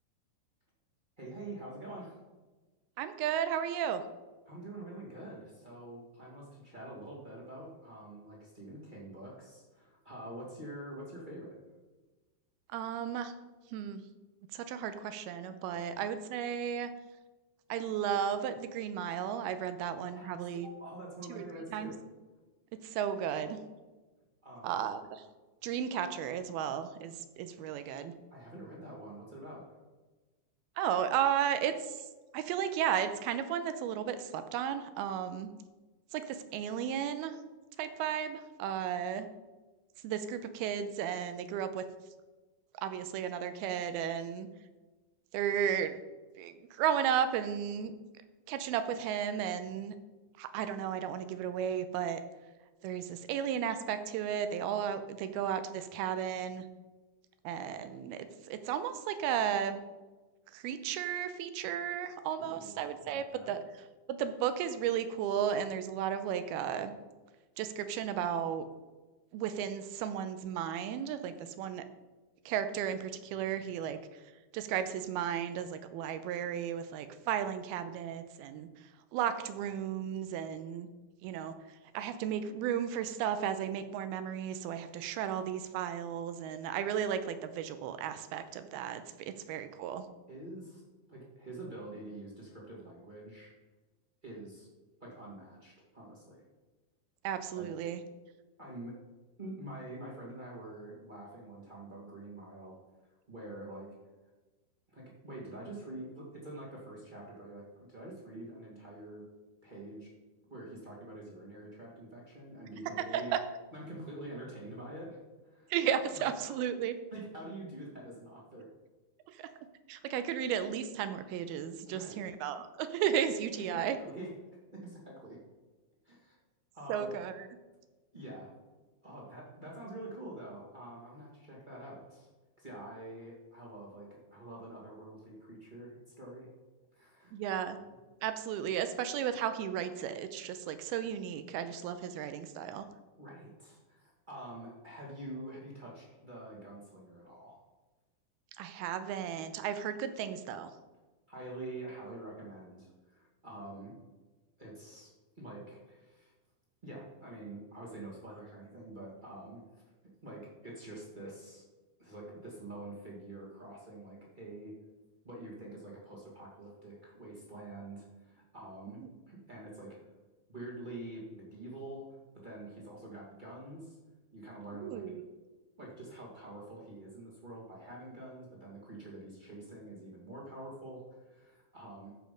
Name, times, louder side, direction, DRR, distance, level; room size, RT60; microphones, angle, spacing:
voice 1, 1.2-2.2 4.5-11.6 15.7-15.9 20.1-22.0 24.4-24.8 28.3-29.8 62.4-63.6 90.3-90.8 91.1-93.5 94.2-94.7 95.0-96.4 97.5-97.7 98.6-99.0 99.4-102.8 103.3-103.9 104.9-109.2 109.6-110.1 110.5-113.4 113.7-115.2 115.4-115.7 116.1-116.2 117.1-118.7 121.8-122.2 123.6-124.3 124.7-125.4 126.0-126.4 126.7-127.1 128.1-128.6 129.0-132.3 132.6-136.5 136.9-137.6 143.2-147.6 151.3-153.9 154.6-155.1 155.4-156.3 156.8-159.8 160.2-161.6 162.0-164.7 165.2-170.0 170.5-174.0 174.3-175.1 175.8-182.1, right 1 dB, 30° right, -4 dB, 0.9 m, -46 dB
voice 2, 3.0-4.0 12.7-13.3 13.7-14.0 14.5-16.9 17.7-20.7 21.3-21.4 21.7-21.9 22.8-23.6 24.6-25.2 25.6-28.1 30.8-32.0 32.3-35.5 36.1-37.4 37.8-39.3 40.0-41.8 42.8-44.5 45.3-46.0 46.4-47.9 48.5-50.0 50.4-52.2 52.8-56.7 57.4-59.8 60.5-63.6 64.1-66.9 67.6-68.7 69.3-71.8 72.5-74.2 74.5-78.7 79.1-80.9 81.2-81.5 81.9-90.1 97.2-98.0 113.1-113.2 115.7-117.0 119.3-119.5 119.9-124.0 126.9-127.5 137.3-137.8 138.2-142.9 148.6-150.7 169.0-169.1 174.8-175.3, right 9 dB, 90° right, 10 dB, 2.6 m, -34 dB
13.5 x 5.2 x 5.2 m, 1.2 s
omnidirectional pair, 4.4 m